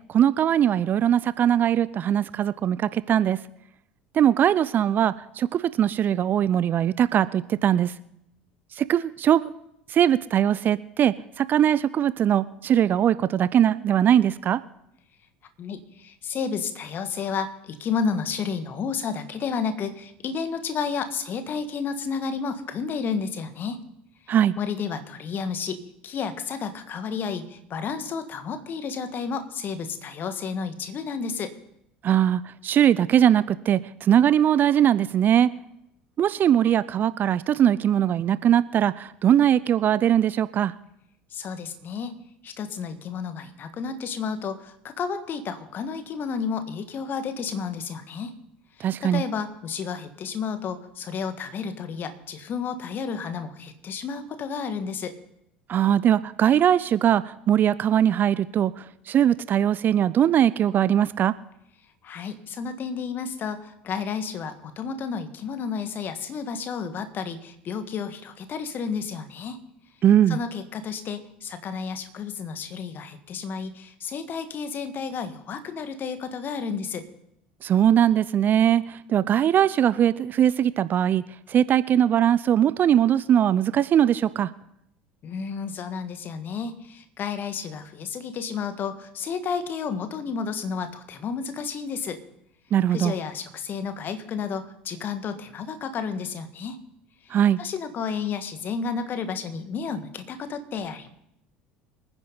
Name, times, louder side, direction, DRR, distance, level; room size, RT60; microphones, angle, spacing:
voice 1, 0.1-3.4 4.2-7.9 8.8-9.4 9.9-14.6 24.3-24.5 32.0-35.5 36.2-40.7 48.8-49.2 55.7-58.7 59.1-61.3 70.0-70.4 77.6-81.2 81.5-84.5 92.7-93.1 97.3-97.6, right 10 dB, 35° right, 17 dB, 0.5 m, -21 dB
voice 2, 15.6-23.8 24.6-31.5 41.3-42.1 42.4-48.3 48.8-55.1 62.0-69.6 70.3-77.1 85.2-92.2 92.9-96.8 97.2-101.1, left 6 dB, 40° left, 10 dB, 1.6 m, -31 dB
24.5 x 9.8 x 4.0 m, 0.77 s
figure-of-eight pair, 70°, 5 cm